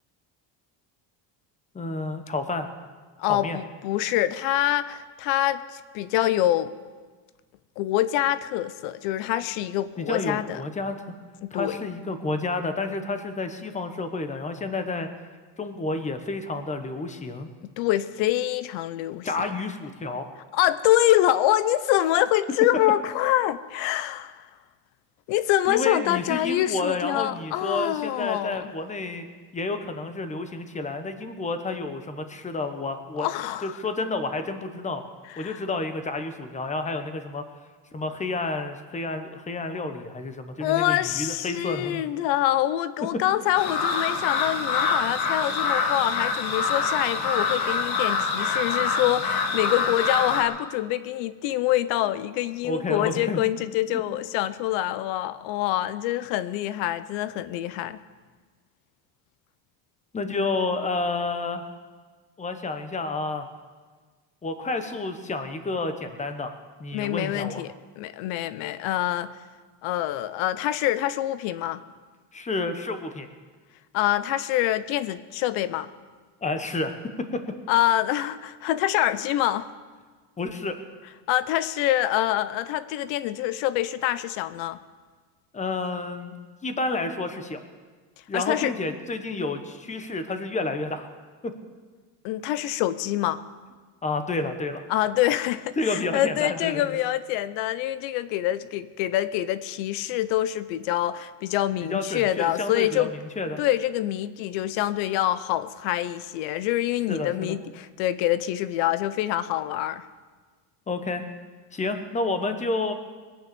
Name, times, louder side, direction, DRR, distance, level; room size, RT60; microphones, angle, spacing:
voice 1, 1.7-2.7 3.2-3.6 10.0-11.1 11.5-15.1 15.6-17.5 19.2-20.3 25.7-29.3 29.5-33.3 33.6-35.0 35.4-37.4 37.9-42.0 52.6-53.4 60.1-61.6 62.4-63.5 64.4-67.6 72.3-73.3 76.4-77.4 80.4-80.8 85.5-86.3 86.6-87.6 88.3-91.1 91.4-91.5 94.0-94.8 95.8-97.0 101.9-103.6 107.1-107.6 110.9-111.2 111.7-112.9, left 3 dB, 15° left, 8 dB, 1.1 m, -30 dB
voice 2, 3.2-6.7 7.8-10.6 11.4-11.8 17.8-19.5 20.5-24.4 25.3-28.7 33.2-33.7 35.3-35.6 40.6-58.0 66.9-69.3 69.8-71.8 73.9-75.9 77.7-79.7 81.3-84.8 88.3-88.7 92.2-93.4 94.9-103.1 103.6-110.0, left 14 dB, 90° left, 15 dB, 0.8 m, -25 dB
sound 1, 43.5-50.4, left 4 dB, 55° left, 2.1 m, -25 dB
22.0 x 9.1 x 6.9 m, 1.4 s
cardioid pair, 145°, 44 cm